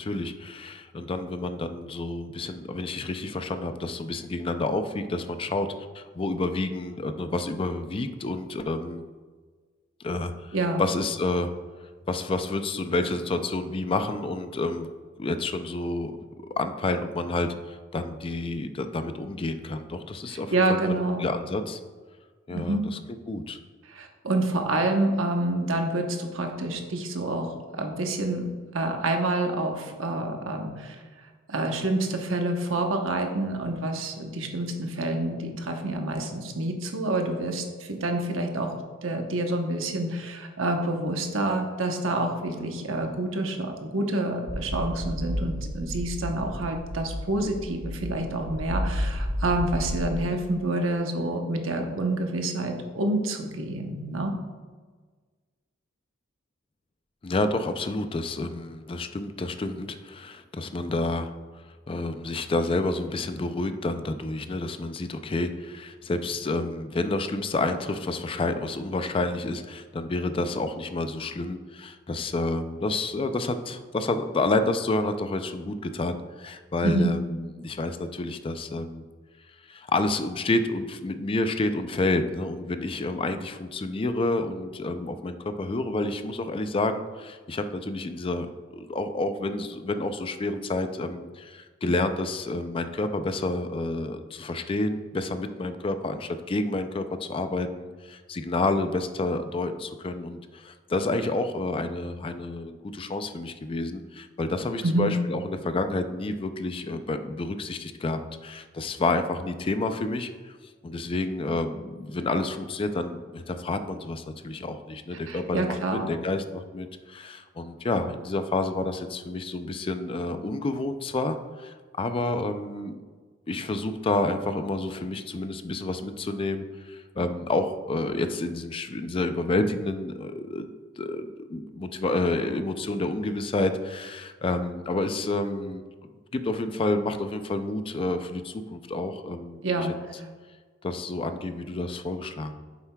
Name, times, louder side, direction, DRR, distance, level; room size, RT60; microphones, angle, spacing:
voice 1, 0.0-5.7 5.9-9.0 10.0-11.5 12.1-14.9 15.2-16.1 16.6-21.8 22.5-23.0 23.3-23.6 57.2-61.3 61.9-79.1 79.7-110.5 110.8-123.0 123.5-130.7 131.0-135.8 136.3-139.9 140.8-142.5, left 2 dB, 25° left, 9 dB, 0.4 m, -29 dB
voice 2, 10.5-10.8 20.3-21.3 22.5-22.8 23.9-28.5 28.7-31.0 31.5-38.8 39.0-54.3 76.8-77.1 104.8-105.1 115.3-116.2 139.6-139.9, right 2 dB, 85° right, 4 dB, 0.9 m, -28 dB
sound 1, 44.5-50.0, equal, 45° right, 1.7 m, -32 dB
9.0 x 6.9 x 2.3 m, 1.4 s
head